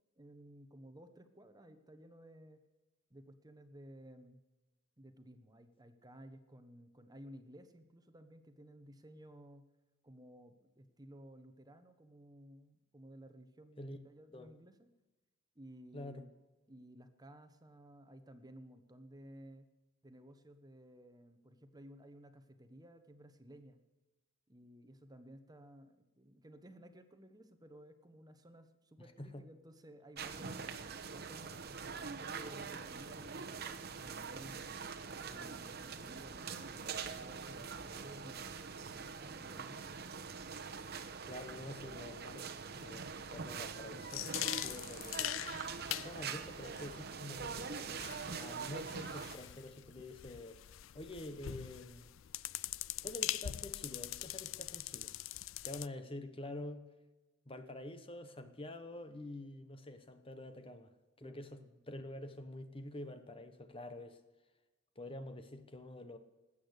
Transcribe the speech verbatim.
en como dos, tres cuadras, ahí está lleno de, de cuestiones de, de turismo. Hay, hay calles con, con... Hay una iglesia incluso también que tiene un diseño como estilo luterano, como, como de la religión de allá de los ingleses. Y, claro. y las casas, hay también un montón de, de negocios de... Por ejemplo, hay, un, hay una cafetería que es brasileña. Y eso también está, que no tiene nada que ver con la iglesia, pero es como una zona súper turística, entonces hay Oye, eh, ¿dónde visitaste Chile? ¿Qué visitaste en Chile? Te van a decir, claro, Valparaíso, Santiago y, no sé, San Pedro de Atacama. Creo que esos tres lugares son muy típicos y Valparaíso, claro, es, podríamos decir que uno de los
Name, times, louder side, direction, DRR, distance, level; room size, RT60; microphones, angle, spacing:
voice 1, 0.1-2.6 3.1-4.4 5.0-9.7 10.0-14.9 15.5-16.3 16.7-19.7 20.0-23.8 24.5-30.7 31.1-34.7 35.3-38.6 38.9-40.1 61.2-61.8, right 1 dB, 20° right, 9 dB, 1.1 m, -56 dB
voice 2, 15.9-16.2 29.2-29.4 41.2-42.5 42.8-45.3 45.9-47.9 48.4-50.6 50.9-52.1 53.0-55.1 55.6-56.9 57.5-60.9 61.2-64.2 65.0-66.2, left 1 dB, 25° left, 10 dB, 1.0 m, -47 dB
sound 1, 30.2-49.4, right 5 dB, 50° right, 1.0 m, -44 dB
sound 2, 44.1-55.9, left 14 dB, 80° left, 0.4 m, -43 dB
Bathtub (filling or washing) / Splash splatter, 47.7-52.6 52.9-53.0, left 6 dB, 60° left, 1.0 m, -58 dB
20.0 x 8.6 x 8.1 m, 1.1 s
head